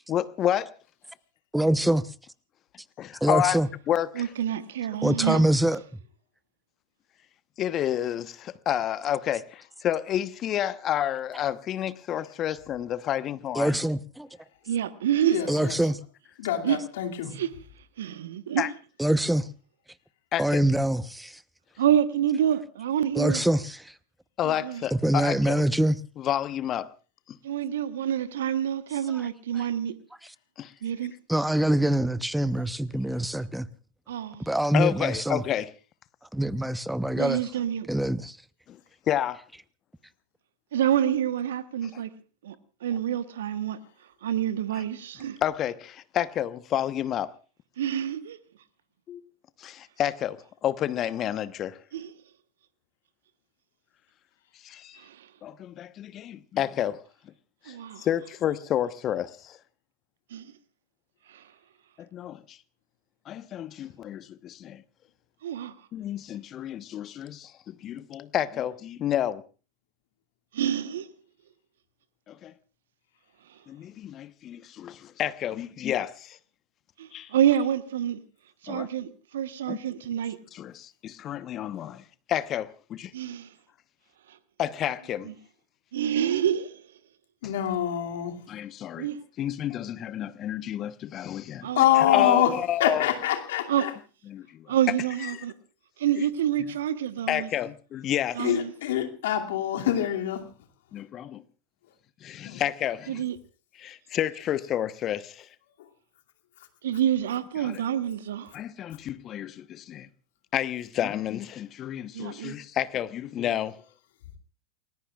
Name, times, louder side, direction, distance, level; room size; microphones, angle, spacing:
voice 1, 0.1-0.7 3.0-3.6 3.9-4.3 7.6-13.8 18.6-18.7 20.3-20.6 24.4-25.6 26.2-26.9 27.3-27.4 30.6-30.7 34.7-35.7 38.7-38.8 39.1-39.4 41.9-42.0 45.4-47.3 49.1-49.2 49.6-51.8 54.6-55.0 55.4-57.0 57.7-59.6 62.0-62.6 63.3-64.8 65.9-69.4 72.3-72.5 73.7-76.4 77.1-77.3 78.7-78.9 79.7-79.8 80.5-83.1 84.6-85.3 88.5-89.1 89.4-91.7 92.1-93.1 94.3-94.7 95.2-95.4 97.3-98.4 100.9-101.4 102.2-103.2 103.8-105.5 107.6-107.8 108.5-110.1 110.5-113.8, left 11 dB, 40° left, 1.0 m, -30 dB
voice 2, 1.5-2.0 3.2-3.7 5.0-5.8 13.5-14.3 15.5-16.0 19.0-19.5 20.4-21.4 23.2-23.9 24.9-26.0 31.3-33.7 34.4-35.4 36.3-37.4 37.9-38.4, right 1 dB, 5° right, 0.9 m, -24 dB
voice 3, 4.1-5.4 14.7-15.5 16.6-16.8 17.3-17.5 18.0-18.6 21.8-23.4 24.4-24.8 27.4-29.9 30.8-31.1 34.1-34.4 37.2-37.9 40.7-42.1 42.4-42.5 42.8-43.8 44.2-45.4 47.8-48.4 51.9-52.1 55.0-55.3 57.7-58.1 60.3-60.5 61.3-61.4 65.4-65.7 70.5-71.1 77.0-78.2 78.6-80.4 83.1-83.5 84.3-84.4 85.2-85.3 85.9-86.8 89.0-89.2 91.6-91.9 92.1-92.5 93.7-93.9 94.7-95.5 96.0-97.5 98.3-98.7 103.1-103.4 106.8-108.5 112.1-112.6, right 10 dB, 70° right, 1.1 m, -27 dB
voice 4, 15.3-15.7 16.4-17.4 87.4-88.4 91.8-93.9 98.4-100.5 102.4-102.6, left 11 dB, 70° left, 2.5 m, -25 dB
29.0 x 20.0 x 2.4 m
hypercardioid pair, 85°, 0 cm